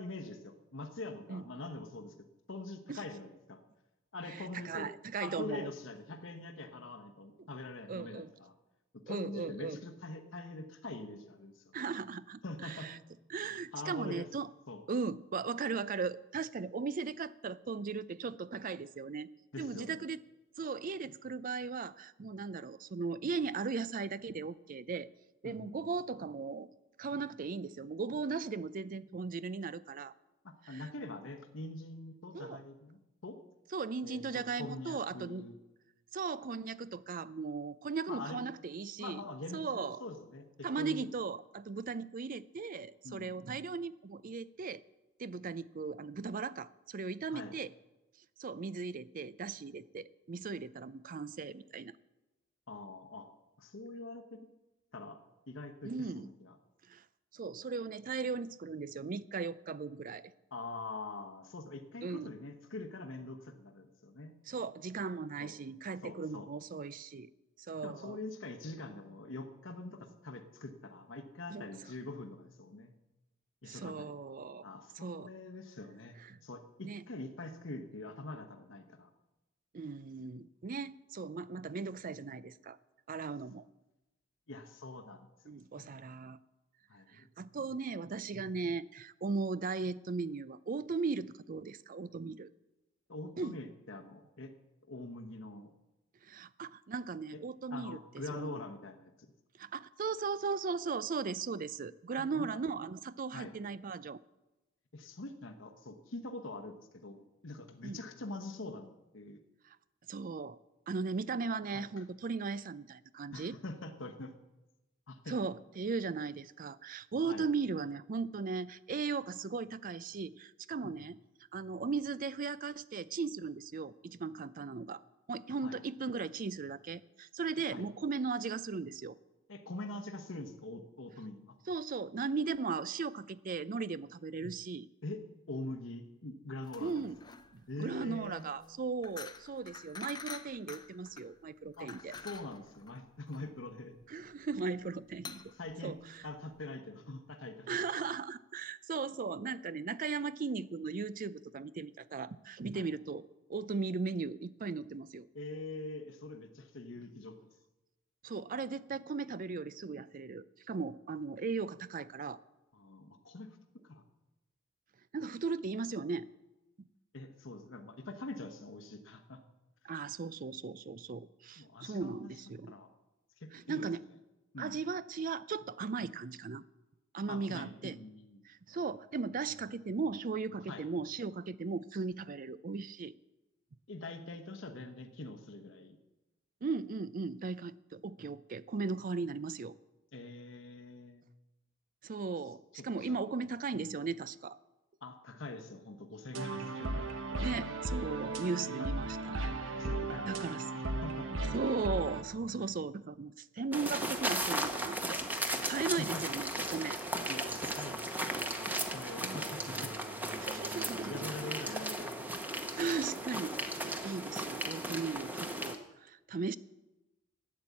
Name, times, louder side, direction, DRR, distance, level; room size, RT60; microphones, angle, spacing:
voice 1, 0.0-2.1 2.5-3.6 4.1-4.9 5.2-8.5 9.1-11.7 12.4-12.9 13.4-14.3 14.7-14.8 19.5-20.0 25.4-25.9 30.4-33.4 34.0-35.5 38.1-38.4 39.0-41.1 43.0-43.4 47.3-47.5 52.7-53.3 53.6-54.4 54.9-55.2 55.5-56.6 60.5-64.3 65.4-65.5 66.0-66.5 67.8-72.9 73.6-74.1 74.6-76.2 76.4-79.1 84.5-85.9 86.9-87.3 93.1-94.5 94.9-95.7 97.3-97.4 97.7-99.3 102.2-102.5 103.3-103.5 104.9-109.4 111.7-111.9 113.3-114.3 115.1-115.4 117.3-117.5 120.8-120.9 125.6-125.8 127.7-127.9 129.5-131.6 135.0-137.1 137.7-138.4 141.8-143.9 145.6-145.9 146.2-147.8 152.7-152.9 155.3-157.3 162.7-163.6 163.8-164.0 167.1-169.4 171.6-172.3 172.7-172.9 173.4-173.9 174.5-174.8 177.3-178.4 180.7-180.9 183.9-186.0 190.1-191.2 193.0-193.3 193.7-193.9 195.0-197.4 198.8-198.9 199.7-201.3 205.8-206.2 207.3-209.9 211.1-212.1, left 2 dB, 75° left, 5 dB, 1.1 m, -44 dB
voice 2, 4.3-5.7 7.4-7.5 7.9-8.3 9.1-9.8 11.7-13.0 13.3-14.5 14.9-19.3 19.6-20.2 20.6-25.1 25.4-26.7 27.0-30.1 30.7-30.9 32.3-32.6 33.7-35.5 36.1-39.2 39.5-40.0 40.6-44.8 45.2-47.7 48.4-51.9 55.8-56.3 56.9-57.0 57.3-60.3 62.0-62.3 64.5-67.3 67.7-68.2 71.5-71.7 73.6-74.7 75.0-75.3 76.2-76.4 76.8-77.0 79.7-82.8 83.1-83.6 85.5-86.4 87.1-92.5 93.4-93.6 96.2-98.0 98.3-98.6 99.6-104.2 107.8-108.0 109.6-109.8 110.1-110.6 110.9-113.6 115.3-121.2 121.5-125.0 125.3-129.2 131.7-134.9 136.8-137.2 137.5-142.2 144.1-145.5 145.8-146.2 147.7-155.3 158.2-162.4 165.1-166.3 169.8-172.7 173.5-174.1 174.6-176.6 177.1-178.0 178.4-183.1 186.6-189.7 192.0-194.6 197.4-199.4 200.3-200.7 201.5-205.2 205.6-207.0 209.2-209.4 210.4-211.2 212.7-213.7 214.0-216.6, right 4 dB, 45° right, 18 dB, 0.4 m, -37 dB
sound 1, 136.6-146.6, left 5 dB, 20° left, 0.5 m, -49 dB
Motivational Time Lapse Music, 196.3-202.2, right 2 dB, 90° right, 1.2 m, -36 dB
sound 2, 203.7-215.8, right 1 dB, 10° right, 1.1 m, -36 dB
12.0 x 8.8 x 8.4 m, 1.0 s
head